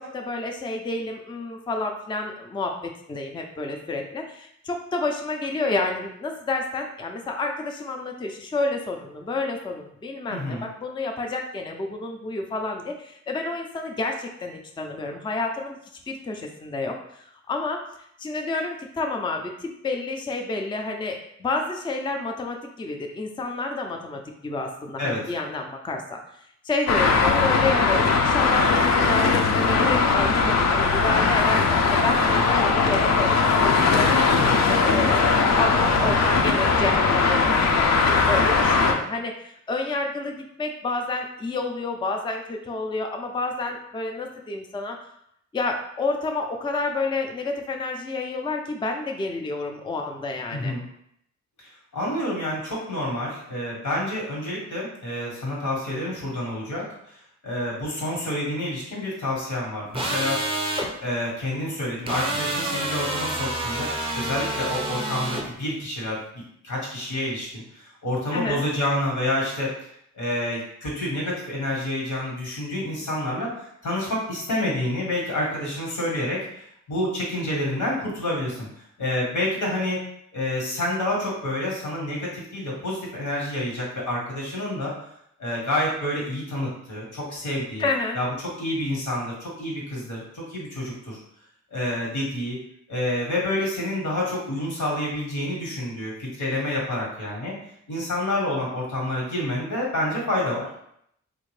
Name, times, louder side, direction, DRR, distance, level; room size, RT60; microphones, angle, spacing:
voice 1, 0.0-15.8 16.1-17.8 18.2-26.2 26.6-35.2 35.6-45.0 45.5-50.8 68.3-68.6 87.8-88.2, left 3 dB, 15° left, 3 dB, 0.4 m, -29 dB
voice 2, 10.3-10.6 25.0-25.2 35.9-36.5 50.5-50.8 51.6-57.2 57.4-60.7 61.0-66.2 66.6-69.7 70.1-78.6 79.0-80.0 80.3-84.9 85.4-87.9 88.1-88.3 88.6-91.2 91.7-92.6 92.9-97.5 97.9-100.8, left 1 dB, 85° left, -3 dB, 1.4 m, -28 dB
Traffic noise roadway noise, 26.9-38.9, left 4 dB, 65° left, 0.6 m, -20 dB
sound 1, 59.9-60.9 62.1-65.4, right 1 dB, 20° right, 0.6 m, -28 dB
3.5 x 2.5 x 3.2 m, 0.71 s
wide cardioid pair, 105°, 29 cm